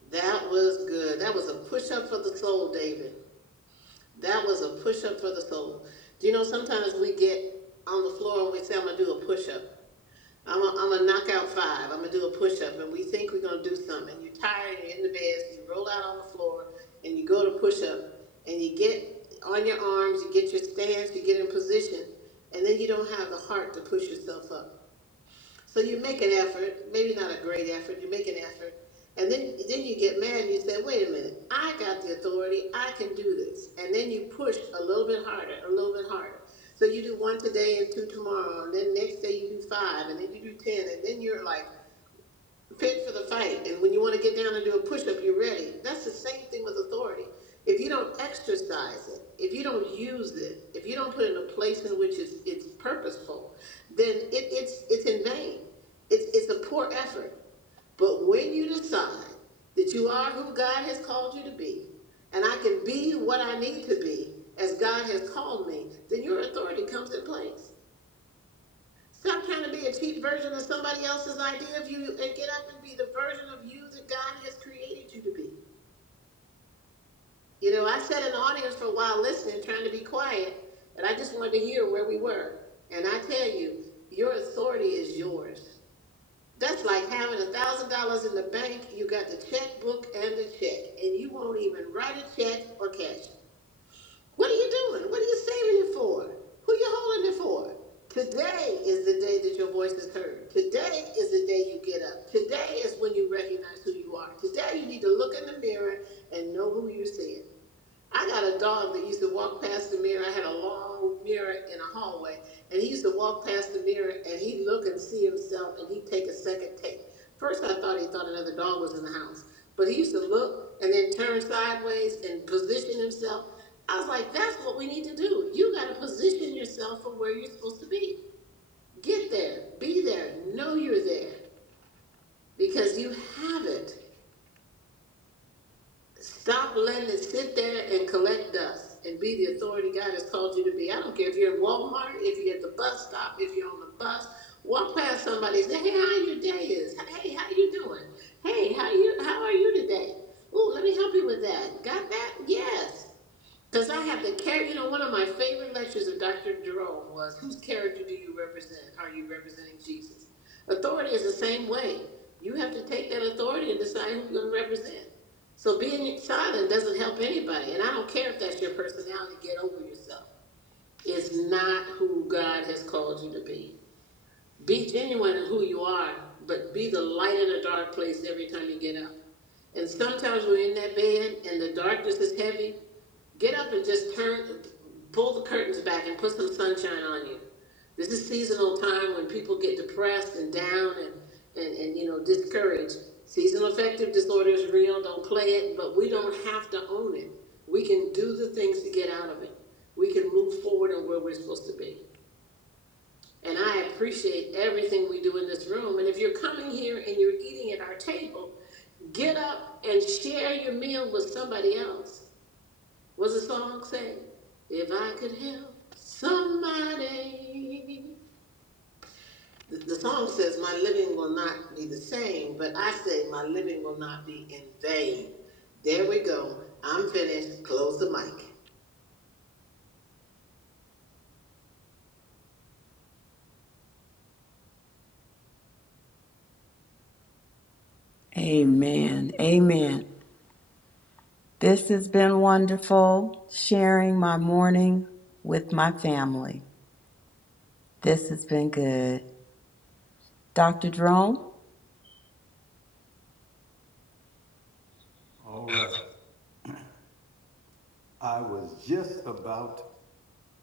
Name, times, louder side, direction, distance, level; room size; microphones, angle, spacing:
voice 1, 0.0-3.2 3.9-7.6 7.9-9.7 10.4-16.7 17.0-18.1 18.4-22.1 22.5-24.7 25.3-28.8 29.2-41.7 42.7-47.3 47.7-55.7 56.1-57.4 58.0-59.4 59.8-61.9 62.3-67.6 69.2-75.5 77.6-80.6 80.9-82.6 82.9-85.8 86.6-93.3 93.9-96.4 96.7-97.8 98.1-107.4 108.1-117.0 117.4-119.4 119.8-128.2 128.9-131.4 132.6-134.0 136.2-150.2 150.5-153.0 153.5-160.2 160.5-162.1 162.4-165.1 165.6-170.2 171.0-173.7 174.6-179.1 179.7-182.8 183.3-187.5 188.0-191.2 191.5-197.3 197.7-199.6 200.0-202.0 203.4-212.2 213.2-214.3 214.7-218.3 219.0-225.4 225.8-228.5, right 1 dB, 55° right, 3.5 m, -29 dB
voice 2, 238.3-240.0 241.6-245.1 245.4-246.6 248.0-249.2 250.6-251.4 255.7-255.9, left 1 dB, 5° left, 1.0 m, -23 dB
voice 3, 255.4-256.0 256.6-256.9 258.2-259.8, right 2 dB, 30° right, 2.8 m, -33 dB
28.0 x 21.5 x 9.0 m
head